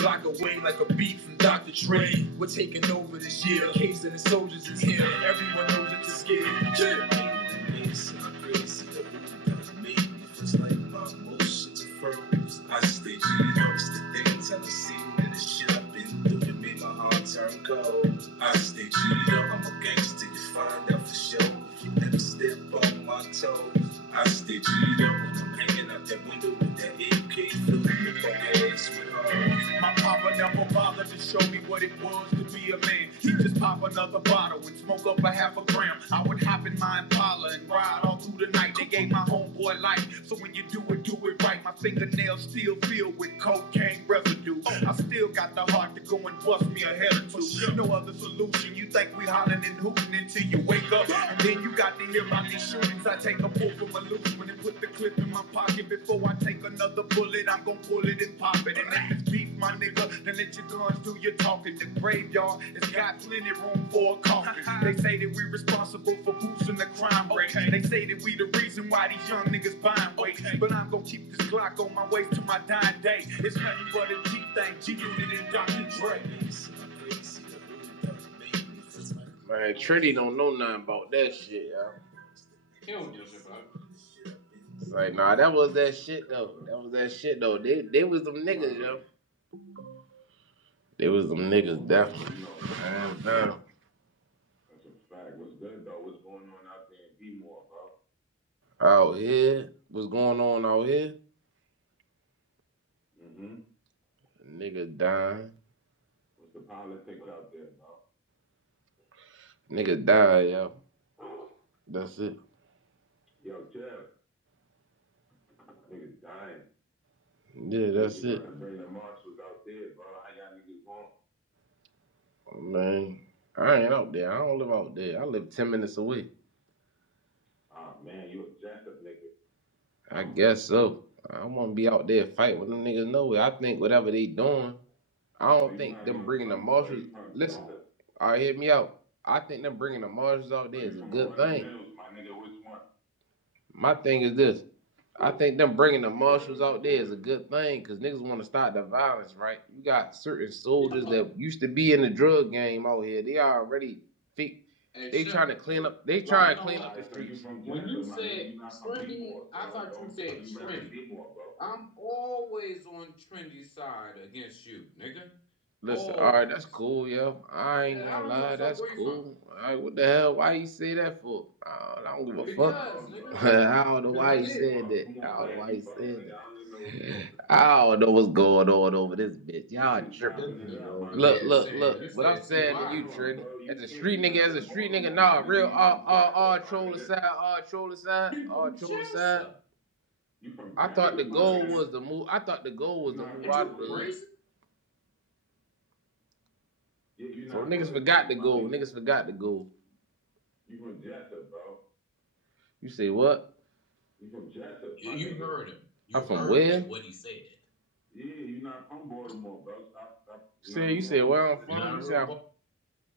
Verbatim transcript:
block away like a beat from Doctor Dre. We're taking over this year. Case and the soldiers is here. Everyone knows that you're scared. Yeah. I stay G'd up, it's the things I've seen and the shit I've been through. You made my heart turn cold. I stay G'd up, I'm a gangster, you find out for sure. If you never step on my toes. I stay G'd up when I'm hanging out that window with that A K filling the fucking ass with hoes. My papa never bothered to show me what it was to be a man. He just pop another bottle and smoke up a half a gram. I would hop in my Impala and ride all through the night. They gave my homeboy life, so when you do it, do it right. My fingernails still filled with cocaine residue. I still got the heart to go and bust me a head or two. No other solution. You think we hollering and hooting until you wake up, and then you got to hear about these shootings. I take a pull from a loose one and put the clip in my pocket. Before I take another bullet, I'm gonna pull it and pop it. And if it's beef, my nigga, then let your guns do your talking. The graveyard has got plenty room for a coffin. They say that we responsible for boosting the crime rate. Okay. They say that we the reason why these young niggas buying weight. Okay. But I'm gonna keep this Glock on my waist to my dying day. It's nothing but a G thing, G-Unit and Doctor Dre. Man, Trinity don't know nothing about that shit, y'all. He don't give a shit about it. Like, nah, that was that shit, though. That was that shit, though. They, they was them niggas, yo. They was them niggas, definitely. Hands down. That's a fact. What's good, though? What's going on out there in B-More, bro? Out here? What's going on out here? Mm-hmm. Nigga dying. What's the politics out there, bro? Nigga die, yo. That's it. Yo, Jeff. Niggas dying. Yeah, that's it. Bring the marshals out there, bro. I got niggas going. Man, I ain't out there. I don't live out there. I live ten minutes away. Oh, man, you a jacked up nigga. I guess so. I want to be out there fight with them niggas nowhere. I think whatever they doing, I don't think them bringing the marshals. Listen, all right, hear me out. I think them bringing the marshals out there is a good thing. My thing is this. I think them bringing the marshals out there is a good thing because niggas want to start the violence, right? You got certain soldiers that used to be in the drug game out here. They already fake. They trying to clean up. They trying to clean up the streets. When you said Trinity, I thought you said Trinity. I'm always on Trinity's side against you, nigga. Listen, all right, that's cool, yo. I ain't gonna lie, that's cool. All right, what the hell? Why you say that for? I don't give a fuck. I don't know why you said that. I don't know why you said that. I don't know what's going on over this bitch. Y'all tripping. Look, look, look. What I'm saying to you, Trinity, as a street nigga, as a street nigga, nah, real, all, all, all troll aside, all troll aside, all troll aside. I thought the goal was the move. I thought the goal was the move out of the hood. So niggas forgot the goal. Niggas forgot the goal. You from Jessup, bro? You say what? You from Jessup? You, you heard him. You I'm from where? What he said. Yeah, you not from Baltimore, bro. Stop, stop. You say you said where I'm from? You say I'm,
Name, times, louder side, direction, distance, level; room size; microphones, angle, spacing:
voice 1, 0.0-82.3 84.2-84.4 84.7-89.0 89.5-90.2 91.0-92.3 92.6-93.6 98.8-101.1 104.5-105.5 109.7-110.7 111.9-112.3 117.5-118.4 122.5-123.2 123.5-126.2 130.1-130.9 131.3-134.7 135.4-137.0 137.3-137.5 138.2-138.9 139.2-141.6 143.8-144.6 145.1-154.0 154.4-154.5 155.1-156.8 157.2-157.3 165.8-169.2 169.5-172.7 173.3-176.2 176.9-180.3 181.1-183.4 183.8-189.4 190.8-194.0 197.5-199.6 202.8-203.4 206.1-206.8 210.8-212.3, right 4 dB, 75° right, 1.0 m, -26 dB
voice 2, 79.5-79.9 82.9-83.7 150.8-151.2 154.9-155.9 156.2-156.8 157.6-160.9 161.6-165.3 165.9-166.5 167.9-169.2 172.5-173.3 174.1-174.7 180.4-183.0 188.3-189.5 191.0-191.9 193.4-194.1 205.0-205.8 206.1-207.5 209.2-209.3 211.7-212.3, left 1 dB, 30° left, 3.1 m, -38 dB
voice 3, 86.3-86.7 88.3-89.0 91.4-93.2 94.7-97.9 103.2-103.6 106.4-108.0 111.2-111.6 113.4-114.1 115.6-116.6 117.9-121.1 127.7-129.3 130.1-130.4 135.6-137.8 140.7-142.8 145.2-145.4 146.2-147.2 156.8-161.6 172.3-174.1 174.5-177.6 177.9-178.1 179.8-182.1 182.6-187.1 190.4-191.8 193.0-194.0 197.2-198.8 200.7-201.8 204.2-205.5 208.1-211.7, right 1 dB, ahead, 4.4 m, -45 dB
13.0 x 7.2 x 6.5 m
head